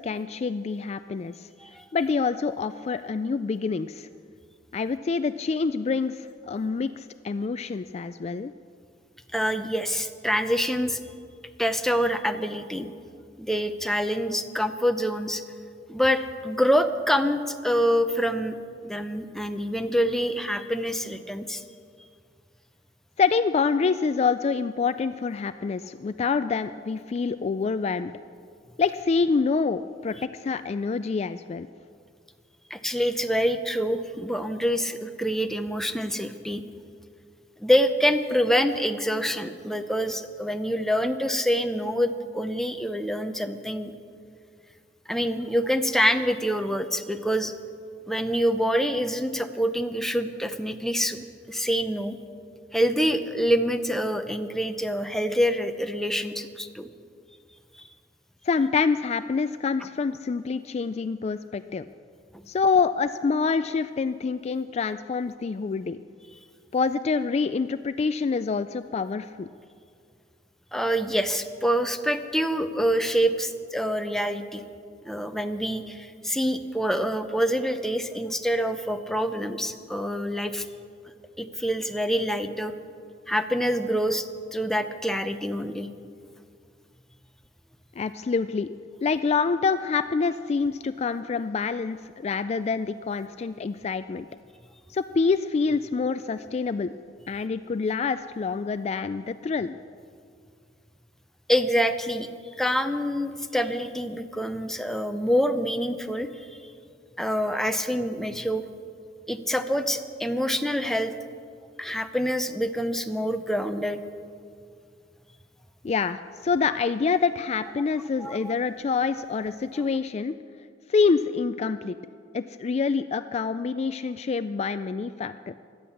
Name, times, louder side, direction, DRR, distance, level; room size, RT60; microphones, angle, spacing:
voice 1, 0.0-1.5 1.9-4.1 4.7-8.5 23.2-28.1 28.8-31.7 58.5-61.8 62.5-66.0 66.7-69.5 88.0-88.7 89.0-94.3 94.9-96.9 97.3-99.7 115.8-120.4 120.9-122.0 122.3-125.5, left 5 dB, 35° left, 12 dB, 0.3 m, -26 dB
voice 2, 9.3-11.0 11.6-12.9 13.4-15.4 15.9-18.6 18.8-21.6 32.7-36.6 37.6-43.9 45.1-47.5 48.1-52.2 52.7-56.9 57.7-57.8 70.7-74.6 75.0-80.7 81.4-82.7 83.3-84.3 84.5-85.9 101.5-106.3 107.2-108.6 109.3-111.1 111.8-114.0 118.2-118.5, equal, ahead, 7 dB, 0.7 m, -26 dB
17.0 x 11.5 x 7.0 m, 2.2 s
head